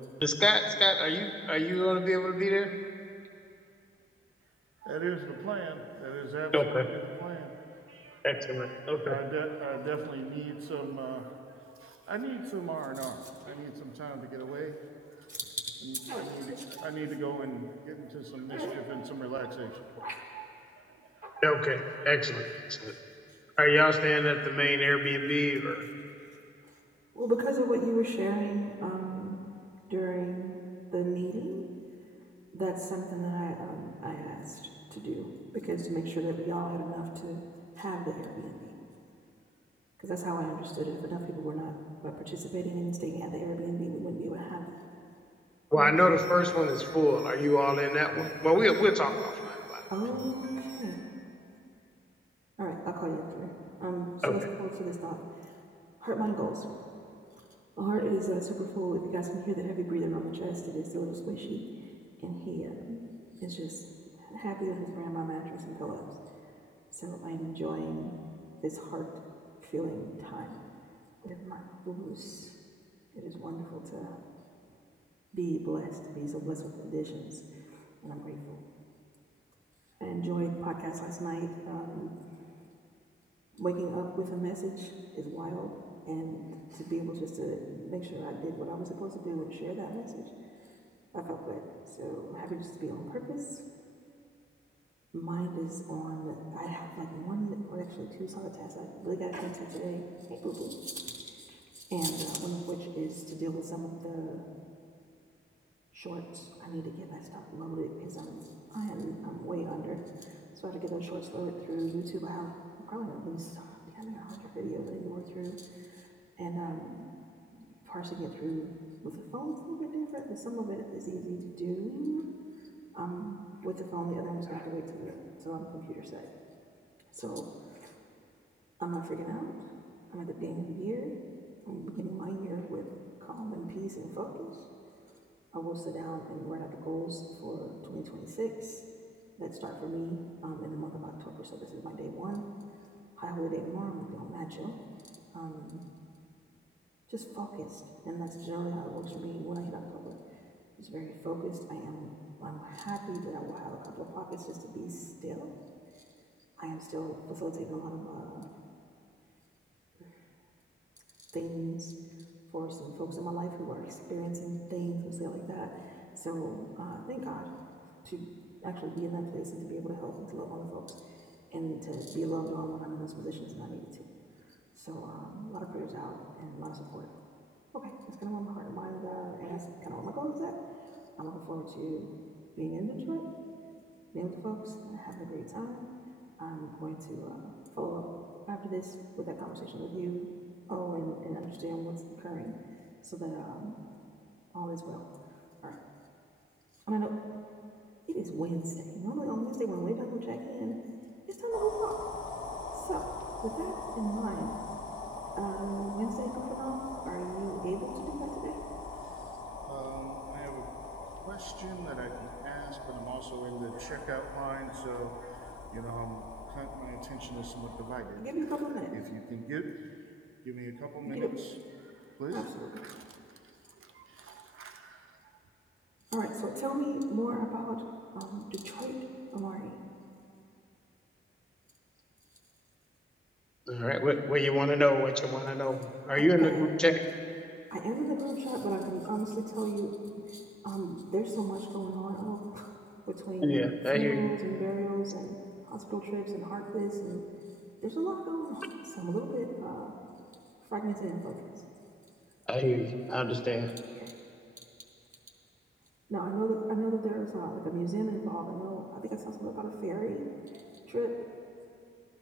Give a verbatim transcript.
Scott, Scott, are you are you going to be able to be there? That is the plan. That is absolutely okay. The plan. Excellent. Okay. I, de I definitely need some. Uh, I need some R and R. I need some time to get away. I need, I need to go and get into some mischief and some relaxation. Okay. Excellent. Excellent. Are y'all staying at the main Airbnb or? Well, because of what you were sharing um, during the meeting, that's something that I um, I asked to do, because to make sure that we all had enough to have the Airbnb. Because that's how I understood it. If enough people were not participating in staying at the Airbnb, we wouldn't be able to have that. Well, I know the first one is full. Are you all in that one? Well, we'll, we'll talk offline about it. Oh, okay. All right, I'll call you after. Um, so okay. Let's go to this thought. Heart, mind, goals. My heart is uh, super full. If you guys can hear the heavy breathing on the chest, it is a little squishy. And he uh, is just happy with his grandma mattress and pillows. So I'm enjoying this heart-filling time with my boo-boos. It is wonderful to be blessed, to be so blessed with conditions, and I'm grateful. I enjoyed the podcast last night. Um, waking up with a message is wild. And to be able just to make sure I did what I was supposed to do and share that message, I felt good. So I'm happy just to be on purpose. Mind is on, I have like one or actually two solid tasks I really got to get to today. Hey, boo boo. And uh, one of which is to deal with some of the shorts. I need to get that stuff loaded because I'm, I am, I'm way under. So I have to get those shorts loaded through YouTube. I have probably at least damn near one hundred videos I need to work through. And um, parsing it through with the phone is a little bit different, but some of it is easy to do. Um, with the phone, the other one's going to have to wait till it's on the computer side. So I'm not freaking out. I'm at the beginning of the year. I'm beginning my year with calm and peace and focus. I will sit down and write out the goals for twenty twenty-six that start for me um, in the month of October. So this is my day one. High Holy Day one, I'm going to be on that chill. Um, just focused, and that's generally how it works for me when I hit October. Just very focused. I am I'm happy that I will have a couple of pockets just to be still. I am still facilitating a lot of uh, things for some folks in my life who are experiencing things, we'll say it like that. So uh, thank God to actually be in that place and to be able to help and to love on the folks and to be loved on when I'm in those positions and I needed to. So um, a lot of prayers out and a lot of support. Okay, that's kind of where my heart and mind are, and that's kind of where my goal is at. I'm looking forward to being in Detroit, being with folks, and having a great time. I'm going to uh, follow up after this with that conversation with you, oh, and, and understand what's occurring so that um, all is well. All right. On a note, it is Wednesday. Normally on Wednesday when we come check in, it's time to open up. So, with that in mind, uh, Wednesday going on, are you able to do that today? Um, I have a question that I can ask, but I'm also in the checkout line, so, you know, I'm, my attention is somewhat divided. Give me a couple minutes. If you can give, give me a couple minutes, please. Absolutely. All right, so tell me more about um, Detroit, Amari. All right, what, what you want to know, what you want to know. Are you in the group chat? I am in the group chat, but I can honestly tell you, um, there's so much going on oh, between yeah, funerals and burials and hospital trips and heart this, and there's a lot going on. So I'm a little bit uh, fragmented and focused. I hear you. I understand. Okay. Now I know that I know that there's uh, like a museum involved. I know. I think I saw something about a ferry trip.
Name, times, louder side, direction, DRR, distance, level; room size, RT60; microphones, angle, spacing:
voice 1, 0.2-2.7 6.5-6.8 8.2-9.1 21.4-22.4 22.7-22.9 23.6-25.8 45.7-49.8 54.2-54.3 233.7-237.0 243.4-244.2 252.5-253.7, equal, 5° left, 5 dB, 0.7 m, -27 dB
voice 2, 4.8-14.8 15.1-15.3 15.8-19.9 20.3-20.5 20.7-21.6 21.9-22.1 208.9-209.4 209.7-218.6 218.9-219.7 220.4-223.2 223.4-225.3, right 5 dB, 80° right, 7 dB, 0.6 m, -40 dB
voice 3, 27.1-29.4 29.9-30.6 30.9-31.6 32.5-35.3 35.5-37.4 37.8-38.7 40.0-41.7 42.0-44.8 45.7-45.9 49.9-51.0 52.6-53.5 53.8-55.2 55.4-55.5 56.0-56.7 57.8-61.6 62.2-63.0 63.4-63.8 64.2-66.0 67.0-68.1 68.6-69.0 69.6-70.5 71.2-72.5 73.1-74.2 75.3-77.3 77.7-78.6 80.0-82.1 83.5-85.7 86.1-90.2 91.1-91.6 92.0-93.4 95.1-100.0 100.3-104.4 105.9-108.4 108.7-112.5 112.9-116.1 116.4-117.1 117.9-118.7 119.0-122.2 122.9-123.4 123.6-126.3 127.2-127.4 127.8-127.9 128.8-129.5 130.1-131.1 131.7-132.8 133.2-134.5 135.5-138.8 139.4-142.5 143.2-144.7 145.3-145.8 147.1-150.1 150.8-152.1 152.4-155.5 156.6-158.5 160.0-160.1 161.3-161.9 162.5-167.4 168.0-168.3 168.6-170.8 171.5-173.8 174.8-177.1 177.7-177.9 178.2-180.6 181.2-182.1 182.6-183.2 184.1-185.8 186.4-188.0 188.5-190.3 190.7-192.5 193.0-193.7 194.5-195.0 195.6-195.8 196.9-197.1 198.1-200.8 201.4-202.0 202.8-203.1 203.4-204.5 205.4-206.8 207.0-208.6 218.2-218.9 221.1-221.3 222.3-222.7 226.1-227.8 228.1-229.0 229.3-229.8 236.4-236.7 237.7-239.9 240.3-242.7 243.1-243.7 243.9-245.3 245.6-247.2 247.8-249.9 250.7-251.5 253.9-254.1 256.1-260.2 260.5-260.6 260.9-261.1, right 2 dB, 40° right, 2 dB, 0.9 m, -36 dB
sound 1, 46.0-51.0, right 4 dB, 55° right, 1.4 m, -49 dB
sound 2, 201.5-218.0, left 3 dB, 75° left, 1.0 m, -42 dB
13.0 x 11.5 x 3.0 m, 2.6 s
wide cardioid pair, 85°, 21 cm